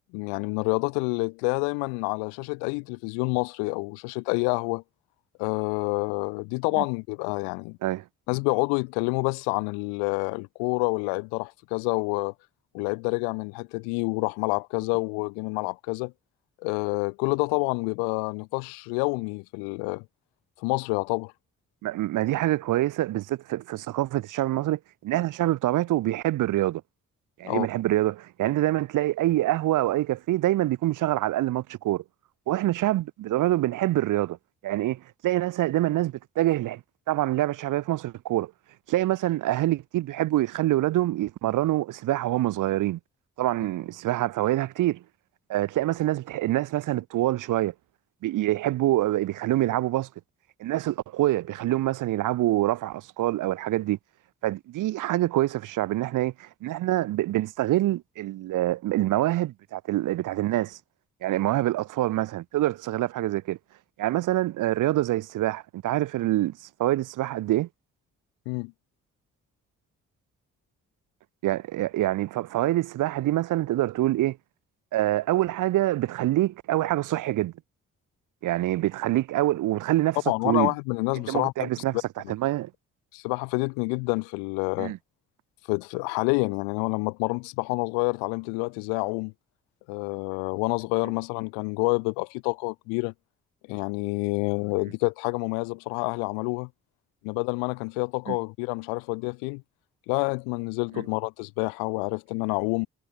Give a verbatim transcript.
يعني من الرياضات اللي تلاقيها دايما على شاشة أي تلفزيون مصري أو شاشة أي قهوة. آه، دي مم. طبعا بيبقى يعني ايوه. ناس بيقعدوا يتكلموا بس عن ال- الكورة، واللعيب ده راح في كذا و- واللعيب ده رجع من الحتة دي وراح ملعب كذا وجه من ملعب كذا. آه، كل ده طبعا بيبقى نقاش يومي في ال- في مصر يعتبر. ما ما دي حاجه كويسه بالذات في, في ثقافه الشعب المصري، ان احنا شعب بطبيعته بيحب الرياضه. يعني ايه اه. بنحب الرياضه؟ يعني انت دايما تلاقي اي قهوه او اي كافيه دايما بيكون مشغل على الاقل ماتش كوره. واحنا شعب بطبيعته بنحب الرياضه. يعني ايه؟ تلاقي ناس دايما الناس بتتجه ل طبعا اللعبه الشعبيه في مصر الكوره. تلاقي مثلا اهالي كتير بيحبوا يخلي اولادهم يتمرنوا سباحه وهم صغيرين. طبعا السباحه فوائدها كتير. آه، تلاقي مثلا الناس بتح... الناس مثلا الطوال شويه بيحبوا بيخليهم يلعبوا باسكت. الناس الاقوياء بيخليهم مثلا يلعبوا رفع اثقال او الحاجات دي. فدي حاجه كويسه في الشعب، ان احنا ايه، ان احنا ب- بنستغل ال- المواهب بتاعت ال- بتاعت الناس. يعني مواهب الاطفال مثلا تقدر تستغلها في حاجه زي كده. يعني مثلا آه، رياضه زي السباحه، انت عارف ال- فوائد السباحه قد ايه؟ مم. يعني يعني ف- فوائد السباحه دي مثلا تقدر تقول ايه. آه، اول حاجه بتخليك اول حاجه صحي جدا. يعني بتخليك اول وبتخلي نفسك طبعا، وأنا طويل. واحد من الناس انت ممكن بصراحة بحب تحبس السباحة. نفسك تحت الميه. السباحة فادتني جدا في ال امم. في في- حاليا. يعني أنا لما اتمرنت سباحة وأنا صغير اتعلمت دلوقتي إزاي أعوم. آه، وأنا صغير مثلا كان جوايا بيبقى فيه طاقة كبيرة. يعني دي كانت حاجة مميزة بصراحة أهلي عملوها. إن بدل ما أنا كان فيها طاقة كبيرة مش عارف أوديها فين، لا، ما نزلت واتمرنت سباحة وعرفت إن أنا أعوم.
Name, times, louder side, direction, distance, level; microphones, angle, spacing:
voice 1, 0.1-4.8 5.4-7.8 8.3-12.3 12.7-16.1 16.6-20.0 20.6-21.3 27.4-27.7 68.5-68.7 80.3-81.7 83.1-84.9 85.7-89.3 89.9-93.1 93.7-96.7 97.2-99.6 100.1-102.9, left 38 dB, 85° left, 0.9 m, -28 dB
voice 2, 21.8-26.8 27.4-32.0 32.5-34.4 34.6-36.8 37.1-38.5 38.9-43.0 43.4-45.0 45.5-47.7 48.2-50.1 50.6-54.0 54.4-60.8 61.2-63.6 64.0-67.7 71.4-74.4 74.9-77.5 78.4-80.2 80.4-80.7 81.3-81.9 82.3-82.7 84.8-85.0 98.3-98.4 100.9-101.0, right 15 dB, 55° right, 0.5 m, -25 dB
hypercardioid pair, 40°, 38 cm